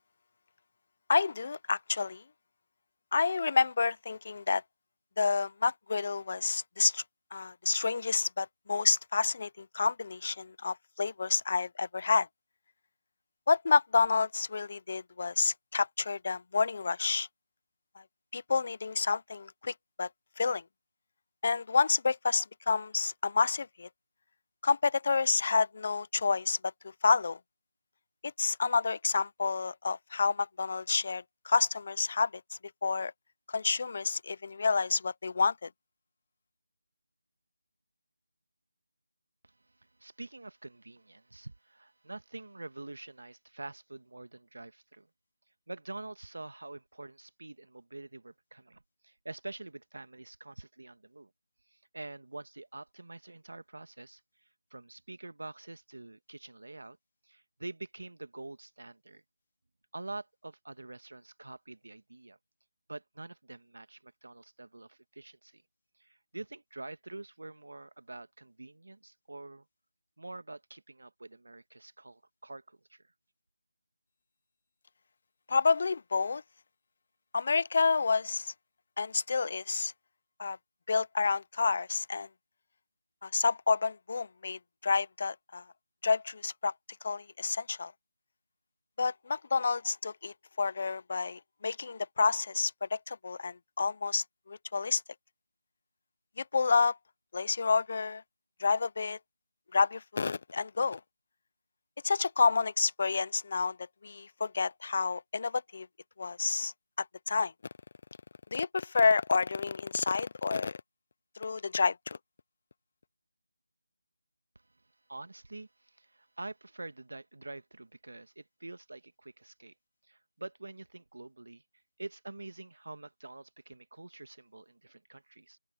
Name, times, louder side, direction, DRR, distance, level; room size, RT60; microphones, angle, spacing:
voice 1, 1.1-2.2 3.1-4.6 5.2-7.0 7.3-12.3 13.5-17.3 18.3-20.1 20.4-20.6 21.4-23.9 24.6-26.6 27.0-27.4 28.2-32.3 32.8-33.1 33.5-35.7 75.5-76.4 77.3-78.5 79.0-79.9 80.4-80.6 80.9-82.3 83.2-85.6 86.0-86.7 87.0-87.9 89.0-95.0 96.4-97.0 97.3-98.2 98.6-99.2 99.7-101.0 102.0-103.8 104.0-105.9 106.2-106.7 107.3-107.5 108.5-110.8 111.4-112.2, left 4 dB, 45° left, 0.7 m, -29 dB
voice 2, 39.8-45.1 45.7-51.3 51.7-54.2 54.7-57.0 57.2-59.2 59.9-62.4 62.9-65.6 66.0-69.6 70.2-73.0 115.1-119.7 120.1-121.6 122.0-125.6, right 2 dB, 80° right, 1.8 m, -46 dB
open air
figure-of-eight pair, 165°, 0 cm